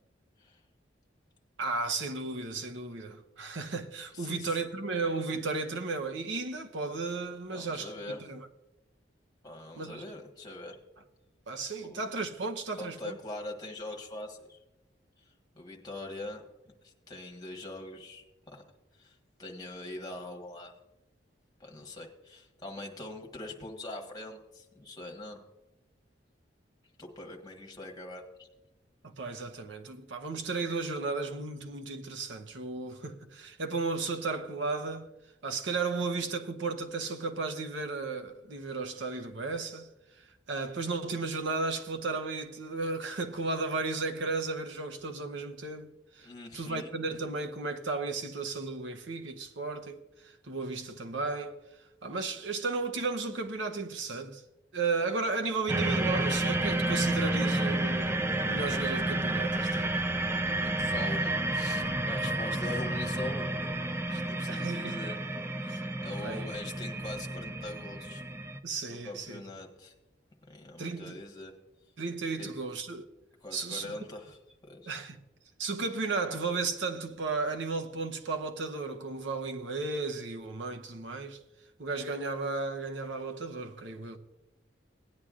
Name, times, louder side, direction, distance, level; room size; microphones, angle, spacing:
voice 1, 1.6-7.9 8.3-8.5 9.8-10.0 11.5-13.2 29.0-35.1 35.4-39.9 40.2-45.9 46.1-46.3 46.5-51.6 52.0-54.4 54.7-58.1 58.4-59.9 64.5-65.0 65.7-65.9 66.2-66.5 68.6-69.4 70.8-71.2 72.0-73.0 73.5-74.0 74.9-75.2 75.6-81.4 81.8-84.2, right 3 dB, 75° right, 0.8 m, -34 dB
voice 2, 4.1-4.6 7.5-8.3 9.4-10.8 11.8-12.0 12.7-14.6 15.5-16.4 16.8-18.6 19.0-20.7 21.6-25.4 27.0-28.5 46.2-46.9 60.5-63.7 64.1-65.2 65.6-68.2 68.9-69.9 70.4-71.5 72.4-72.5 73.4-74.9, left 2 dB, 20° left, 1.4 m, -43 dB
sound 1, 55.7-68.6, right 2 dB, 10° right, 0.4 m, -30 dB
17.5 x 9.7 x 2.5 m
head